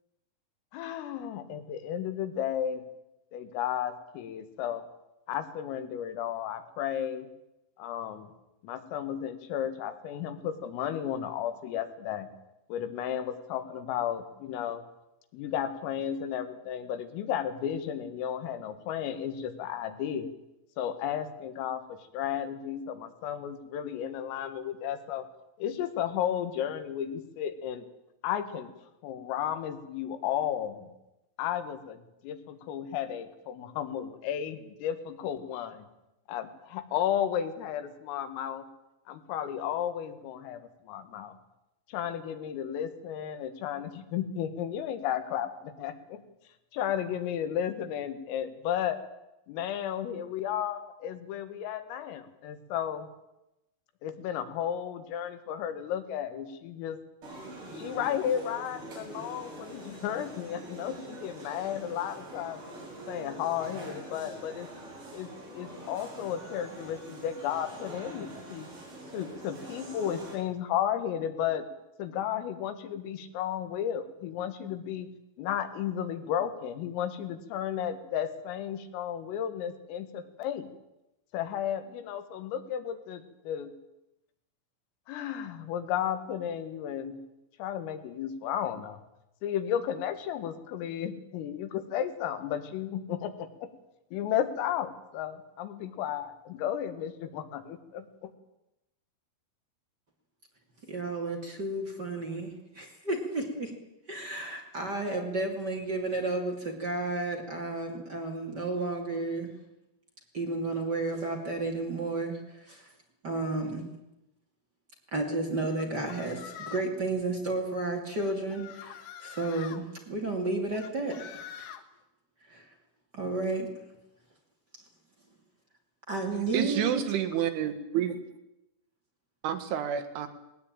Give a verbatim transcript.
At the end of the day, they God's kids. So I surrender it all. I pray. Um, my son was in church. I seen him put some money on the altar yesterday, where the man was talking about, you know, you got plans and everything, but if you got a vision and you don't have no plan, it's just an idea. So asking God for strategy. So my son was really in alignment with that. So it's just a whole journey where you sit and I can promise you all, I was a difficult headache for mama, a difficult one. I've ha- always had a smart mouth. I'm probably always gonna have a smart mouth. Trying to get me to listen and trying to get me, and you ain't got to clap for that. Trying to get me to listen and, and but now here we are, is where we at now. And so it's been a whole journey for her to look at, and she just she right here riding along with the journey. I know she get mad a lot of times saying hard headed, but but it's it's it's also a characteristic that God put in you. To to people it seems hard headed, but to God He wants you to be strong willed. He wants you to be not easily broken. He wants you to turn that that same strong willedness into faith. To have, you know, so look at what the the what God put in you and try to make it useful. I don't know. See, if your connection was clear, you could say something, but you you missed out. So I'm gonna be quiet. Go ahead, Miss Javon. Y'all are too funny. I have definitely given it over to God. I'm, I'm no longer even going to worry about that anymore. Um, I just know that God has great things in store for our children. So we're going to leave it at that. All right. I It's need. usually when we, I'm sorry, I,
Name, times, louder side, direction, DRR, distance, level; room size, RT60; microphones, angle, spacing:
voice 1, 0.7-2.9 3.3-4.8 5.3-7.3 7.8-8.3 8.6-12.3 12.7-14.8 15.3-20.3 20.8-25.3 25.6-27.9 28.2-28.7 29.0-30.9 31.4-35.9 36.3-38.7 39.1-41.4 41.9-46.2 46.7-49.0 49.5-53.1 54.0-57.0 57.8-62.6 63.1-64.7 65.1-68.7 69.1-71.7 72.0-75.1 75.4-80.7 81.3-83.7 85.1-87.2 87.6-89.0 89.4-93.5 94.1-98.3, left 9 dB, 85° left, 9 dB, 4.2 m, -33 dB
sound 1, 57.2-70.4, right 1 dB, 45° right, 8.7 m, -44 dB
voice 2, 100.8-103.7 104.1-109.5 110.3-112.9 113.2-113.9 115.1-121.2 122.4-122.7 123.1-123.7 124.7-124.8 126.1-127.0, right 2 dB, 30° right, 1 dB, 2.1 m, -32 dB
sound 2, 115.7-117.0 118.2-119.8 120.7-121.8, left 9 dB, 65° left, 3.2 m, -45 dB
voice 3, 126.5-128.2 129.4-130.3, right 10 dB, 75° right, 8 dB, 3.9 m, -29 dB
19.5 x 18.5 x 9.0 m, 0.91 s
omnidirectional pair, 5.8 m